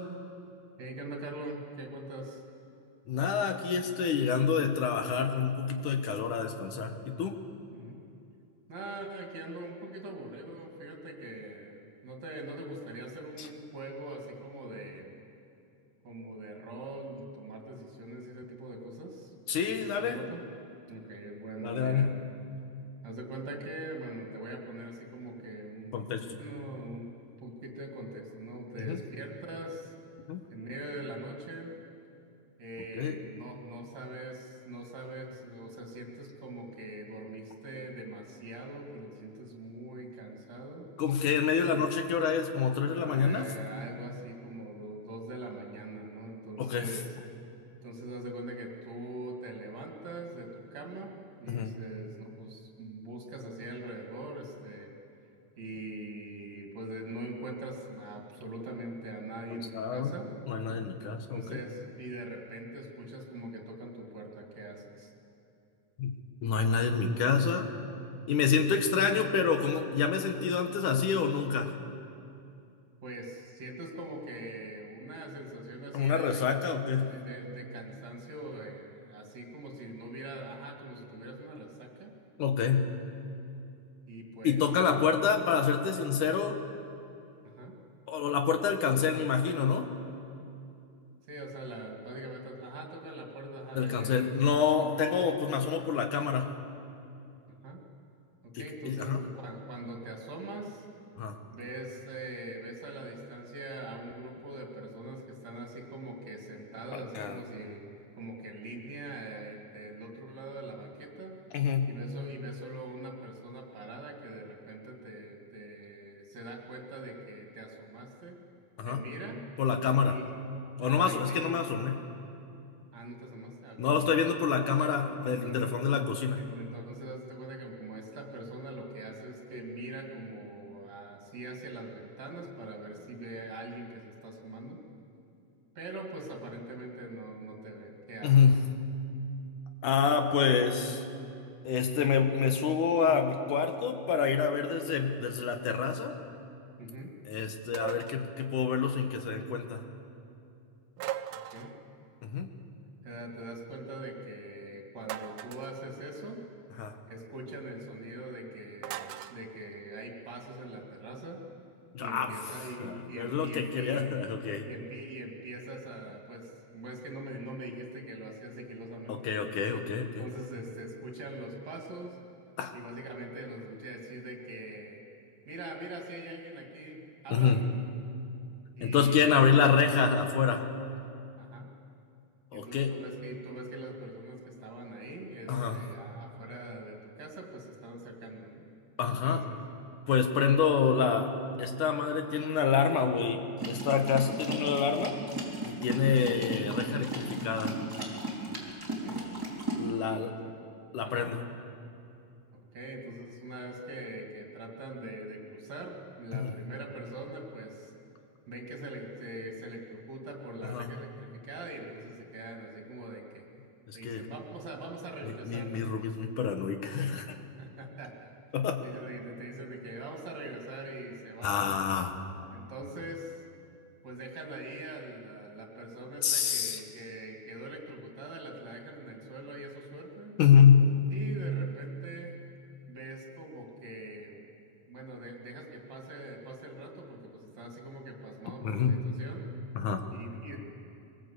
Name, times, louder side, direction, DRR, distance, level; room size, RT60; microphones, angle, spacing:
voice 1, 0.8-2.4 7.7-8.0 8.7-15.2 16.0-19.3 19.7-20.4 20.9-22.2 23.0-27.1 27.4-29.9 30.5-31.8 32.6-40.9 41.7-41.8 43.0-47.2 47.8-51.1 51.4-54.9 55.6-60.3 61.3-65.1 73.0-82.1 84.1-85.1 87.4-87.8 91.3-94.3 94.8-95.1 97.5-97.8 98.6-100.9 101.5-107.8 108.2-111.4 111.9-118.4 118.8-119.4 119.9-121.5 122.9-124.1 124.6-124.9 125.2-125.8 126.4-134.8 135.8-138.3 146.8-147.1 151.5-151.7 153.0-156.4 157.1-161.4 162.0-164.0 164.6-169.8 170.2-172.2 172.7-175.0 175.5-177.7 178.8-179.4 181.4-181.7 182.5-188.7 189.2-189.6 199.0-199.3 200.0-200.5 201.0-201.3 202.7-207.9 208.5-213.5 213.9-215.7 217.6-218.3 218.8-221.8 222.5-223.4 224.0-230.4 231.1-232.4 232.9-234.5 234.9-239.5 240.1-240.6, right 1 dB, 55° right, 1 dB, 3.7 m, -43 dB
voice 2, 3.1-7.4 13.4-13.5 19.5-20.2 21.6-22.2 25.9-26.4 28.8-29.0 30.3-30.4 32.9-33.2 41.0-43.5 46.6-47.0 51.5-51.7 59.7-60.1 60.5-61.6 66.0-67.7 68.3-71.8 75.9-77.2 82.4-82.9 84.4-86.6 88.1-89.9 93.8-96.5 98.9-99.2 101.2-101.4 106.9-107.4 111.5-111.9 118.8-119.0 119.6-120.2 120.8-122.0 123.8-126.4 138.2-138.7 139.8-141.0 141.6-146.2 147.3-149.8 152.2-152.5 156.8-157.0 161.9-162.3 162.8-164.7 169.1-170.3 172.6-172.8 177.3-177.6 178.8-180.7 182.5-183.0 185.5-185.8 189.0-189.5 190.1-191.3 191.6-195.2 195.6-197.8 199.7-200.3 200.9-201.4 206.3-206.5 210.7-210.9 213.9-214.2 215.2-217.4 218.5-218.8 221.4-222.2 226.2-226.8 230.4-230.9 238.6-239.0 239.8-240.0, left 7 dB, 70° left, 6 dB, 2.8 m, -27 dB
sound 1, 147.7-148.2 151.0-151.8 155.0-155.7 158.8-159.4, right 13 dB, 85° right, 2.3 m, -38 dB
sound 2, 193.6-199.8, right 1 dB, 5° right, 3.3 m, -35 dB
23.5 x 19.5 x 8.3 m, 2.6 s
omnidirectional pair, 3.7 m